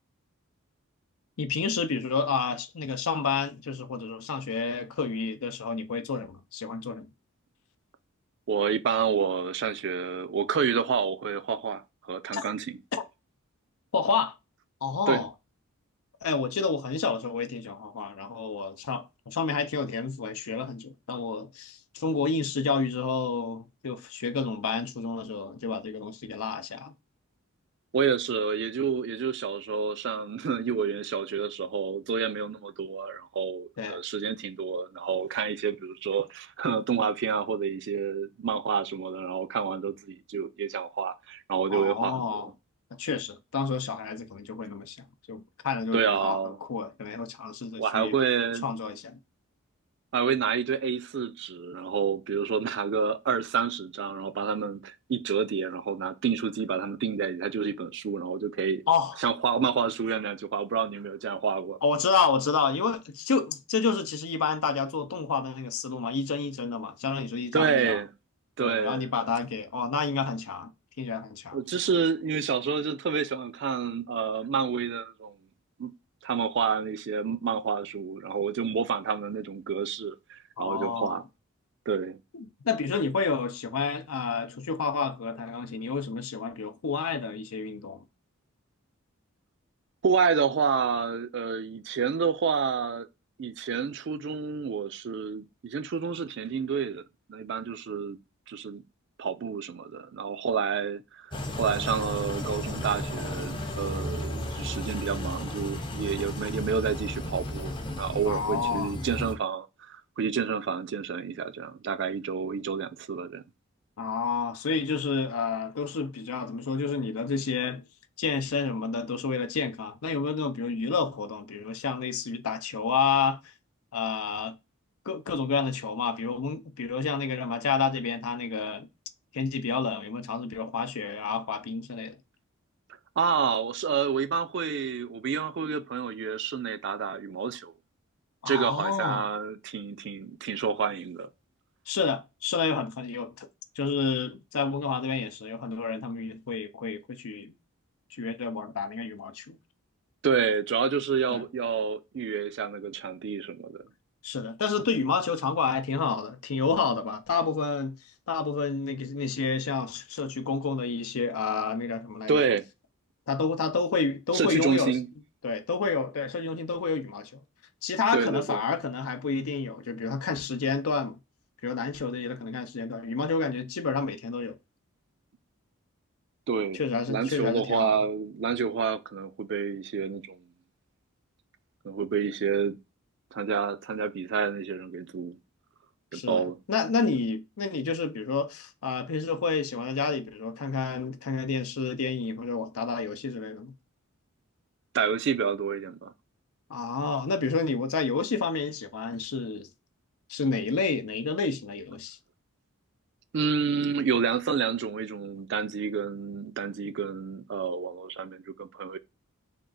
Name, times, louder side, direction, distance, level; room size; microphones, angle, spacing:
voice 1, 1.4-7.1 12.3-12.4 12.9-13.0 13.9-14.3 14.8-15.3 16.2-26.9 33.8-34.0 41.7-42.5 43.0-45.0 45.3-48.1 48.6-49.2 58.9-59.2 61.8-68.0 68.6-70.7 71.0-71.6 80.6-81.2 82.3-88.0 108.3-108.9 114.0-117.8 118.2-123.4 123.9-124.5 125.1-128.9 129.3-132.2 138.4-139.2 141.9-143.5 143.8-147.5 148.2-149.6 151.3-151.4 154.2-158.0 158.3-162.4 163.3-164.9 165.4-167.3 167.8-171.1 171.6-174.6 176.7-178.0 186.1-193.7 196.7-199.7 200.3-202.2, left 5 dB, 85° left, 0.6 m, -29 dB
voice 2, 8.5-12.7 15.1-15.2 27.9-42.4 45.9-46.6 47.8-48.7 50.1-58.9 59.2-61.8 67.5-68.1 68.6-69.1 71.5-75.3 75.8-75.9 76.2-81.2 81.9-82.2 90.0-93.1 93.4-97.0 97.3-98.2 98.5-98.8 99.2-101.3 101.5-113.4 133.2-137.7 138.5-141.3 150.2-153.8 162.3-162.6 164.3-165.1 168.1-168.6 176.5-176.8 177.1-180.4 181.8-182.8 183.3-185.4 186.1-186.6 194.9-196.1 203.3-209.0, right 6 dB, 55° right, 0.3 m, -29 dB
sound 1, 101.3-109.3, left 1 dB, 20° left, 0.5 m, -34 dB
3.6 x 2.4 x 3.8 m
head